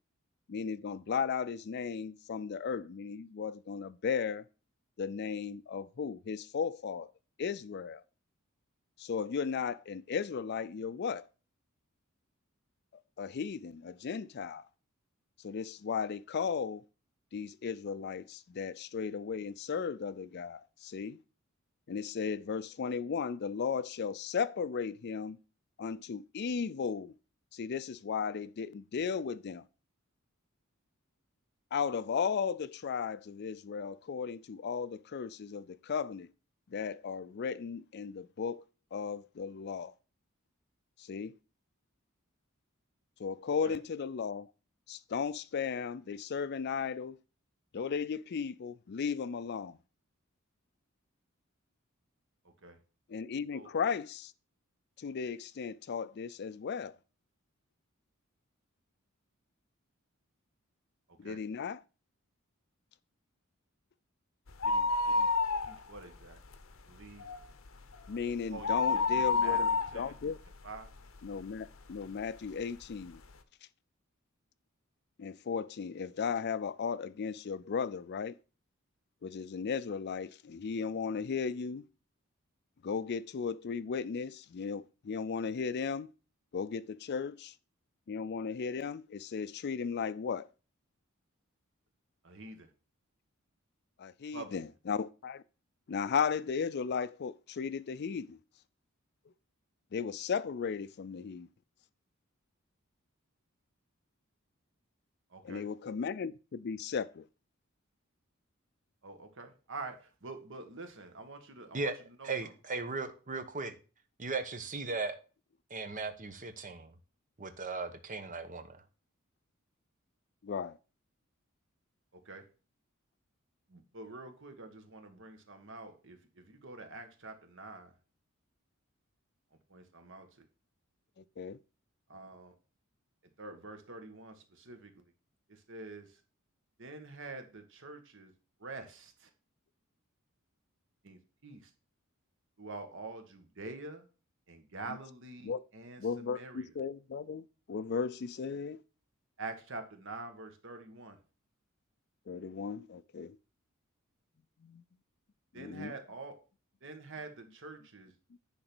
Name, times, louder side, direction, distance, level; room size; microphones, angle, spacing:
voice 1, 0.5-4.4 5.0-7.1 7.4-8.0 9.0-11.2 13.2-14.6 15.4-16.8 17.3-21.2 21.9-25.4 25.8-27.2 27.5-29.6 31.7-36.3 36.7-38.6 38.9-39.9 41.0-41.4 43.2-44.5 44.9-47.2 47.7-49.8 53.1-54.3 55.0-57.0 61.2-61.8 68.1-69.7 69.9-70.4 71.2-73.2 75.2-78.4 79.2-81.9 82.8-86.1 86.5-87.5 88.1-90.5 94.0-95.4 95.9-98.4 99.9-101.5 105.4-107.3 120.4-120.8 131.2-131.6 145.4-145.6 146.0-148.8 152.3-153.4 154.6-154.8 155.6-155.9, left 6 dB, 50° left, 0.4 m, -35 dB
voice 2, 61.1-61.4 64.6-65.3 65.6-66.4 66.8-67.3 68.5-70.1 70.6-70.9 92.2-92.7 94.3-94.6 105.3-105.7 109.0-111.9 112.2-112.5 122.1-122.5 123.7-127.9 129.7-130.4 132.1-132.5 133.4-135.0 135.5-136.2 136.8-138.3 138.6-139.3 141.0-141.7 142.6-144.1 144.5-146.6 149.4-151.2 155.5-156.4 156.8-158.1, right 3 dB, 65° right, 1.5 m, -46 dB
sound 1, 64.5-66.1 66.5-66.6 67.0-71.4 71.9-72.0 72.8-72.9 73.1-73.2, left 4 dB, 70° left, 0.9 m, -30 dB
voice 3, 112.2-113.7 114.2-115.2 115.7-116.9 117.4-118.8, right 3 dB, 40° right, 1.1 m, -37 dB
10.5 x 3.9 x 6.1 m
head